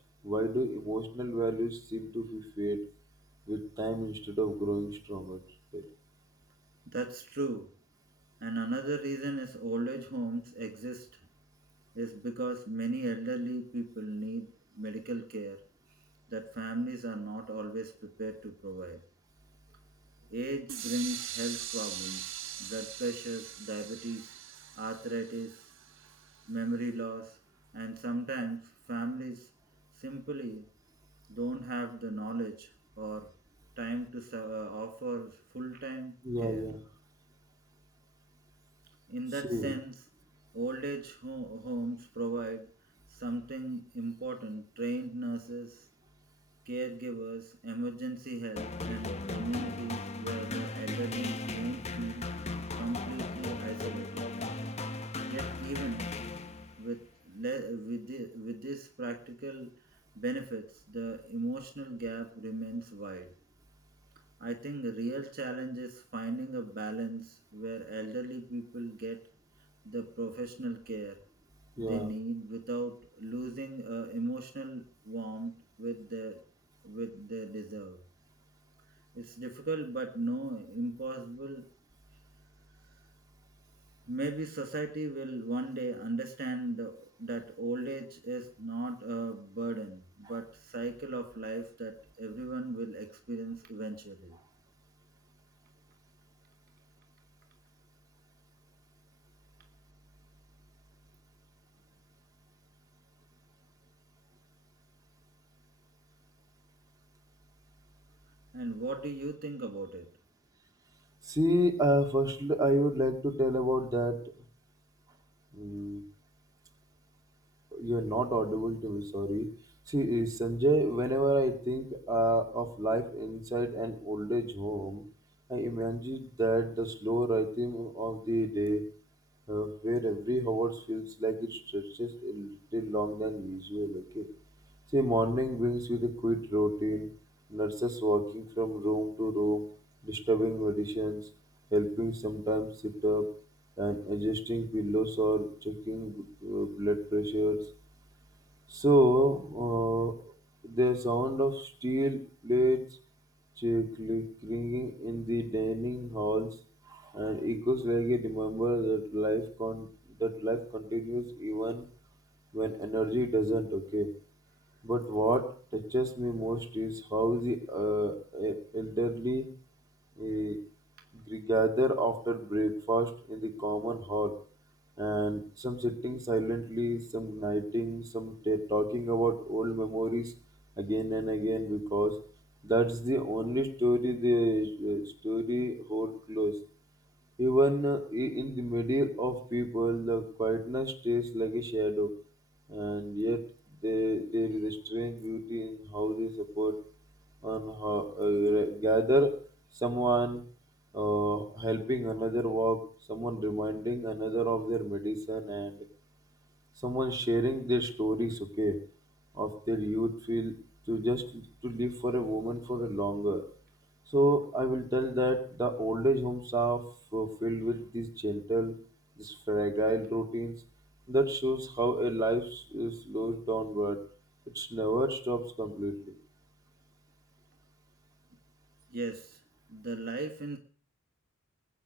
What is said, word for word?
Why do emotional values seem to be fade with time instead of growing stronger? That's true. And another reason is old age homes exist is because many elderly people need medical care that families are not always prepared to provide. Age brings health problems, blood pressures, diabetes, arthritis, memory loss, and sometimes families simply don't have the knowledge or time to su- uh, offer full time Yeah, care. yeah. In that So, sense, old age ho- homes provide something important: trained nurses, caregivers, emergency help, and communities where the elderly don't feel completely isolated. Yet, even with, le- with, the, with these practical benefits, the emotional gap remains wide. I think the real challenge is finding a balance where elderly people get the professional care they yeah. need without losing uh, emotional warmth with their with they deserve. It's difficult but no impossible. Maybe society will one day understand the, that old age is not a burden but cycle of life that everyone will experience eventually. And what do you think about it? See, uh, firstly, I would like to tell about that. mm, You're not audible to me, sorry. See, uh, Sanjay, whenever I think uh, of life inside an old age home, I imagine that the slow rhythm of the day, uh, where every hour feels like it stretches a little longer than usual. Okay. See, morning brings with a quick routine, nurses walking from room to room, disturbing medicines, helping sometimes sit up, and adjusting pillows or checking uh, blood pressures. So, uh, the sound of steel plates ch- cl- clanging in the dining halls and echoes like a reminder that life con- that life continues even when energy doesn't. Okay, but what touches me most is how the uh, e- elderly uh, gather after breakfast in the common hall, and some sitting silently, some knitting, some t- talking about old memories again and again because that's the only story the uh, story hold close. Even uh, i- in the middle of people, the quietness stays like a shadow, and yet there, there is a strange beauty in how they support and how, uh, gather someone uh, helping another walk, someone reminding another of their medicine, and someone sharing their stories, okay, of their youth feel to just to live for a moment for a longer. So I will tell that the old age homes are f- filled with these gentle, these fragile routines that shows how a life s- slows down, but it never stops completely. Yes, the life in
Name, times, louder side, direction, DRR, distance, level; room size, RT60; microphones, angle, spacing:
voice 1, 0.2-2.8 3.5-5.4 5.7-5.8 36.2-36.8 39.5-39.7 71.8-72.1 111.2-114.1 115.5-116.0 117.7-119.5 119.9-125.0 125.5-128.8 129.5-134.3 134.9-137.1 137.5-139.7 140.0-141.3 141.7-143.3 143.8-147.6 148.7-150.1 150.6-152.8 153.6-156.5 156.9-161.8 162.5-164.1 164.8-165.5 165.7-169.5 170.2-170.6 171.1-174.3 175.0-180.3 180.8-182.2 182.6-186.5 187.4-192.1 192.7-193.4 193.8-196.7 197.4-199.3 199.7-200.4 200.9-202.8 203.1-205.8 206.8-208.8 209.3-210.5 210.9-213.4 214.1-216.8 217.1-218.7 219.2-220.5 221.1-224.0 224.5-226.1, right 1 dB, 15° right, 2 dB, 2.2 m, -30 dB
voice 2, 6.9-7.7 8.4-11.1 11.9-14.5 14.7-15.6 16.3-19.0 20.3-25.7 26.5-27.4 27.7-29.5 29.9-30.7 31.3-33.3 33.8-36.6 39.1-40.0 40.5-42.7 43.1-45.9 46.6-52.2 52.8-54.3 55.2-56.1 56.8-59.7 60.1-63.3 64.4-69.2 69.8-71.2 71.8-76.4 76.8-78.0 79.1-81.7 84.1-94.4 108.5-110.1 228.9-229.4 229.7-230.6, right 2 dB, 45° right, 4 dB, 1.6 m, -37 dB
sound 1, 20.7-26.5, right 11 dB, 60° right, 1.4 m, -42 dB
sound 2, 48.6-56.9, left 3 dB, 30° left, 0.9 m, -37 dB
20.5 x 8.5 x 6.4 m, 0.43 s
head